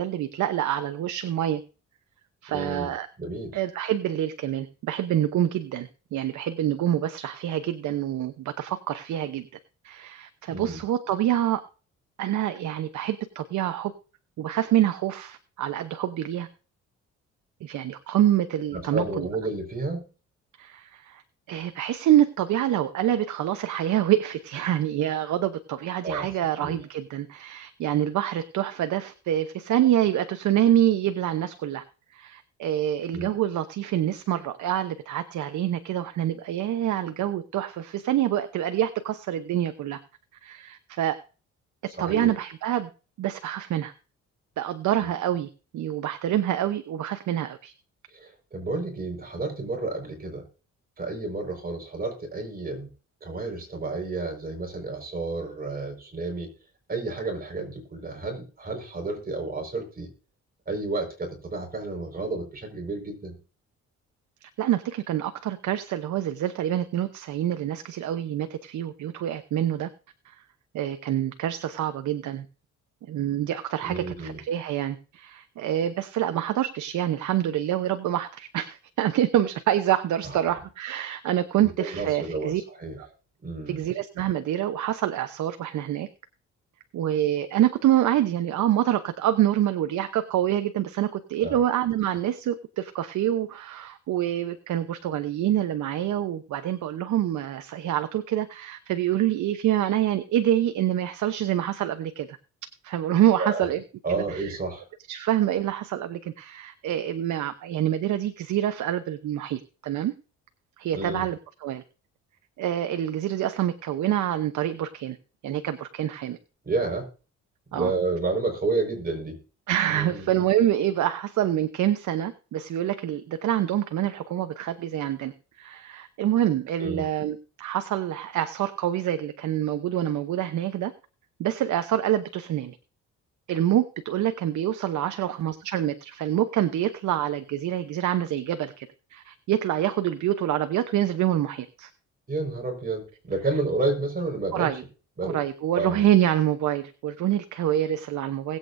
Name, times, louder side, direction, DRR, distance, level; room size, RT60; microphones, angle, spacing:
voice 1, 0.0-1.6 2.4-3.1 3.5-9.5 9.8-11.6 12.2-13.9 14.4-16.5 17.6-19.3 20.6-21.2 21.5-31.8 32.1-40.0 40.4-41.2 42.0-42.9 43.2-43.9 44.6-47.7 64.4-69.9 70.2-70.4 70.7-72.5 73.1-82.6 83.7-86.1 86.9-102.4 102.8-103.8 104.1-104.5 105.1-110.1 110.8-111.8 112.6-115.2 115.4-116.4 117.7-117.9 119.7-130.9 131.4-132.8 133.5-141.9 144.5-144.8 145.2-148.6, right 11 dB, 75° right, 9 dB, 1.0 m, -26 dB
voice 2, 2.5-2.9 3.2-3.6 10.5-10.8 18.7-20.1 26.0-26.3 26.6-26.7 33.1-33.3 42.0-42.3 48.1-50.4 51.0-52.9 53.2-56.5 56.9-60.1 60.7-63.4 73.8-74.4 80.2-80.6 81.8-83.0 83.4-83.8 91.4-91.6 103.4-103.7 104.0-104.9 110.9-111.3 116.6-117.1 117.7-119.4 119.9-120.3 126.8-127.0 142.3-144.7 145.2-145.4 145.8-146.1, right 3 dB, 30° right, 3 dB, 5.1 m, -30 dB
20.0 x 8.4 x 2.7 m, 0.35 s
cardioid pair, 90°, 30 cm